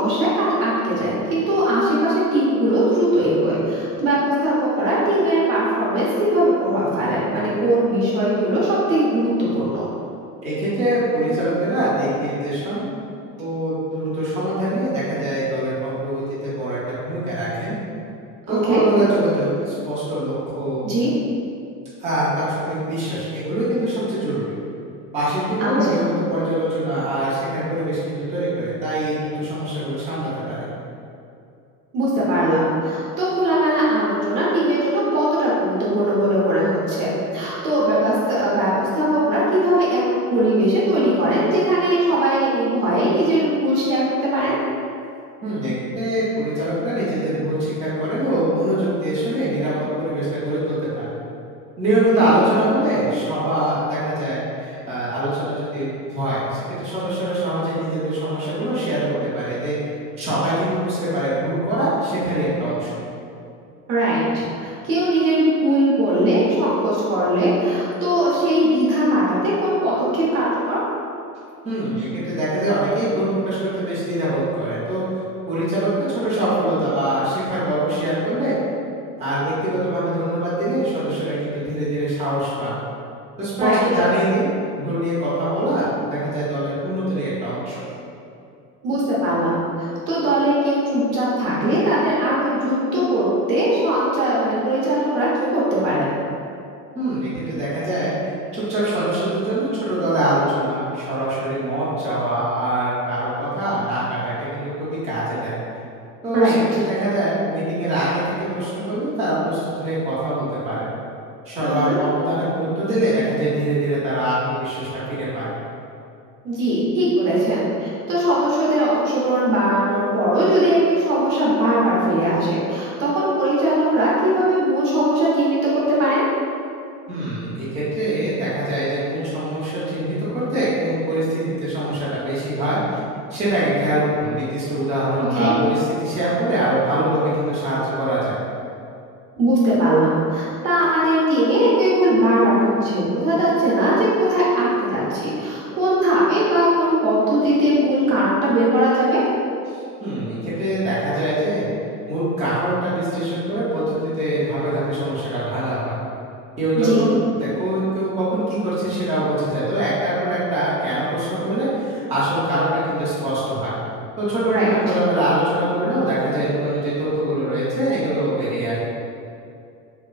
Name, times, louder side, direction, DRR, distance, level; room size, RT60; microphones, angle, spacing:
voice 1, 0.0-9.9 18.5-18.8 20.8-21.1 25.6-25.7 31.9-44.6 52.2-52.3 63.9-70.8 83.6-83.8 88.8-96.1 106.3-106.6 111.6-112.0 116.4-126.3 135.3-135.5 139.4-149.2 156.8-157.0 164.4-164.7, right 1 dB, 55° right, -7 dB, 1.0 m, -19 dB
voice 2, 10.4-12.9 13.4-17.8 18.5-20.8 22.0-24.4 25.1-30.6 45.4-51.1 51.8-59.8 60.2-63.0 71.6-78.5 79.2-82.8 83.4-87.8 96.9-105.6 106.2-110.9 111.4-115.5 127.1-133.0 133.3-138.4 150.0-151.7 152.1-155.9 156.6-163.8 164.2-168.8, right 1 dB, 15° right, -9 dB, 0.7 m, -23 dB
3.2 x 2.3 x 2.3 m, 2.4 s
figure-of-eight pair, 75°, 48 cm